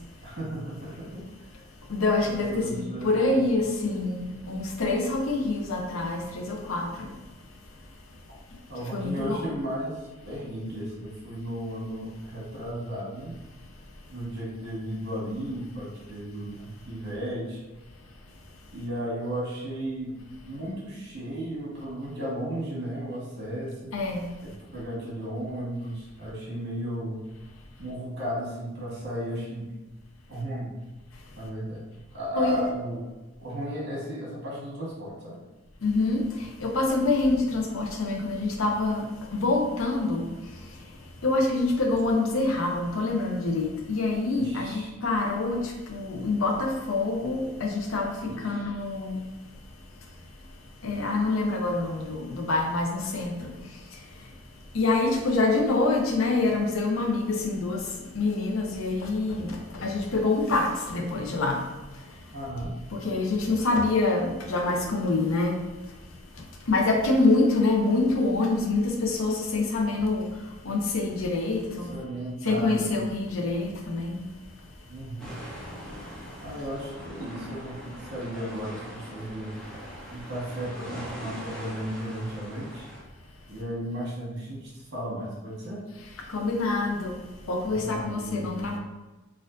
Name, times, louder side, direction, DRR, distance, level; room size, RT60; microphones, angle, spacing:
voice 1, 0.2-1.2 2.2-3.4 3.9-4.0 8.3-8.4 8.7-10.0 10.2-13.3 14.1-17.6 18.7-20.1 20.4-23.9 24.4-27.2 27.8-29.7 30.3-30.7 31.4-31.8 32.1-33.0 33.4-35.4 44.3-44.9 48.2-48.7 62.3-62.7 71.9-72.9 74.9-75.3 76.4-79.5 80.1-82.8 83.5-85.8 87.6-88.8, right 1 dB, 55° right, -5 dB, 1.3 m, -34 dB
voice 2, 1.9-7.1 8.9-9.6 23.9-24.3 32.3-32.6 35.8-40.3 41.2-49.2 50.8-53.5 53.9-54.0 54.7-61.7 62.9-65.6 66.6-70.3 70.6-71.9 72.4-74.2 86.3-88.8, left 3 dB, 75° left, 2 dB, 0.6 m, -26 dB
sound 1, 75.2-83.0, equal, 5° left, 0.7 m, -42 dB
4.2 x 2.5 x 2.5 m, 1.1 s
head